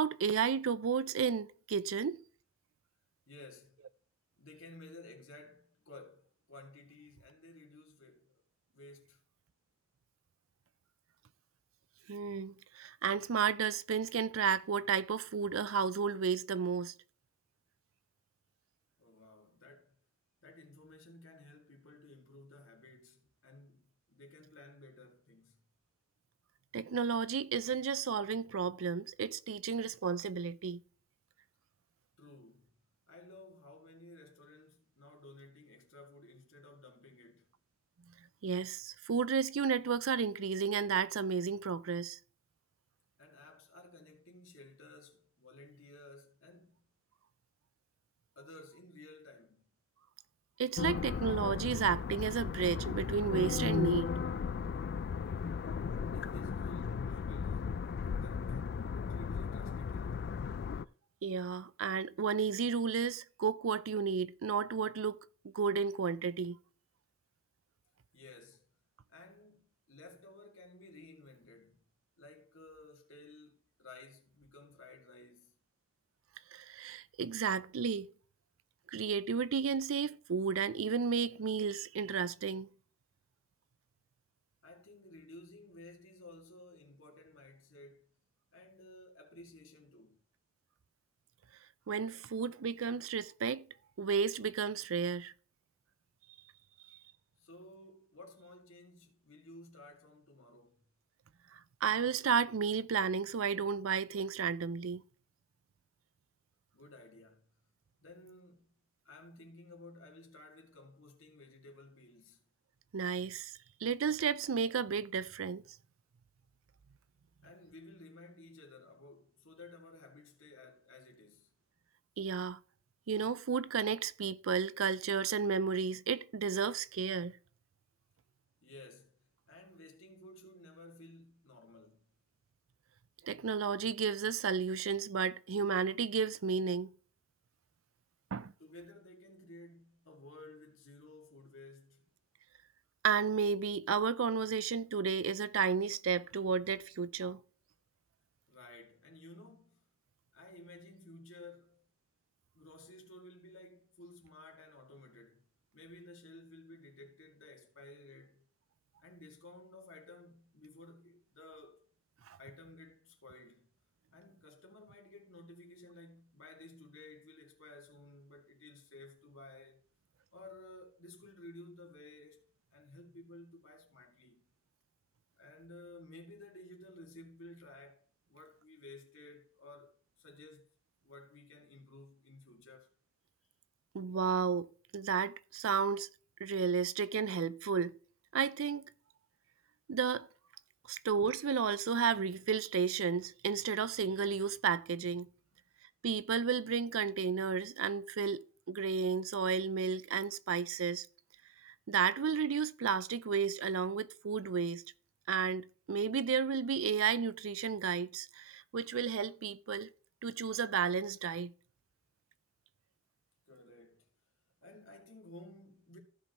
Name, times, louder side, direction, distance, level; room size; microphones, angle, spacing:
voice 1, 0.0-2.2 12.1-16.9 26.7-30.8 38.4-42.2 50.6-54.1 61.2-65.2 65.4-66.6 76.5-78.1 78.9-82.7 91.9-93.7 94.0-95.3 101.5-105.0 112.9-113.5 113.8-115.6 122.2-122.6 123.1-127.4 133.2-136.9 138.3-138.5 143.0-147.4 162.3-162.4 183.9-184.7 184.9-186.1 186.4-188.0 188.3-188.9 189.9-190.3 190.9-195.3 196.0-201.1 201.6-204.8 205.3-209.9 210.2-211.5, right 6 dB, 90° right, 0.5 m, -32 dB
voice 2, 3.3-3.8 4.4-8.4 8.7-9.2 19.0-19.9 20.4-25.7 32.2-32.8 33.1-37.5 43.2-46.8 48.4-49.7 56.1-60.3 68.1-68.7 69.1-71.8 72.2-75.5 84.6-88.1 88.5-90.2 97.4-100.9 106.7-107.5 108.0-108.8 109.0-112.4 117.4-121.5 128.6-129.2 129.5-132.1 138.6-142.1 148.5-149.8 150.3-151.8 152.5-155.4 155.7-158.4 159.0-161.9 162.4-163.7 164.1-169.8 170.3-172.4 172.7-174.5 175.3-178.0 178.3-180.7 181.0-182.9 213.5-214.1 214.6-216.0, left 2 dB, 80° left, 2.1 m, -55 dB
sound 1, 50.8-60.9, left 6 dB, 50° left, 0.3 m, -36 dB
15.0 x 5.3 x 3.0 m
head